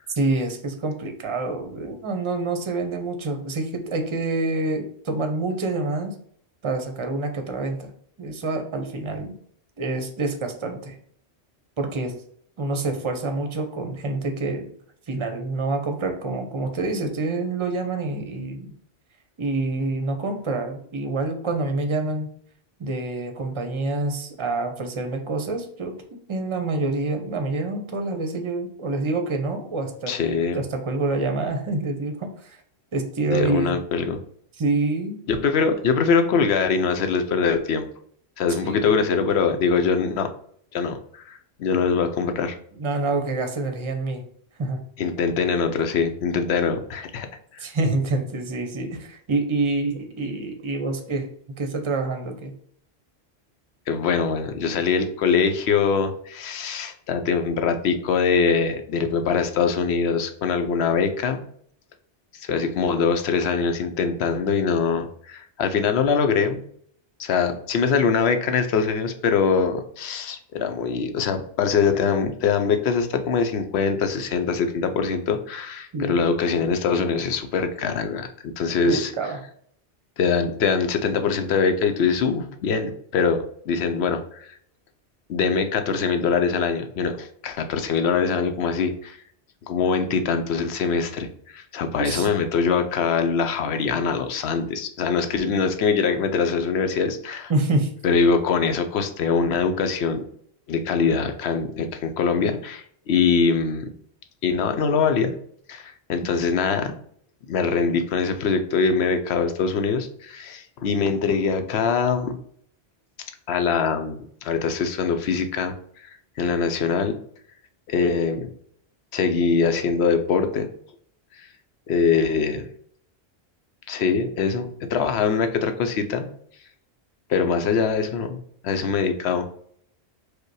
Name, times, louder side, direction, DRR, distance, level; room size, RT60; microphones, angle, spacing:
voice 1, 0.2-6.1 6.6-7.9 8.2-9.3 9.8-11.0 11.8-12.1 12.6-14.7 15.1-18.7 19.4-22.3 22.8-26.0 26.3-30.1 30.5-32.6 32.9-33.8 34.6-35.2 38.6-38.9 42.7-44.2 44.6-44.8 47.6-51.3 51.6-52.5 75.9-76.2 78.9-79.4 92.0-92.3 97.5-97.9 106.3-106.4, right 2 dB, 35° right, 6 dB, 0.6 m, -27 dB
voice 2, 30.1-30.6 33.3-34.2 35.3-37.9 38.4-40.3 40.7-42.6 45.0-47.3 47.5-47.7 53.9-61.5 62.4-66.6 67.2-79.1 80.2-84.5 85.3-89.2 89.7-97.5 98.0-100.2 100.7-103.9 104.4-105.3 105.7-107.0 107.5-112.4 113.5-115.7 116.1-117.2 117.9-118.5 119.1-120.7 121.9-122.7 123.9-126.3 127.3-128.4 128.6-129.5, left 5 dB, 75° left, 7 dB, 0.9 m, -23 dB
5.0 x 2.2 x 4.6 m, 0.62 s
omnidirectional pair, 1.1 m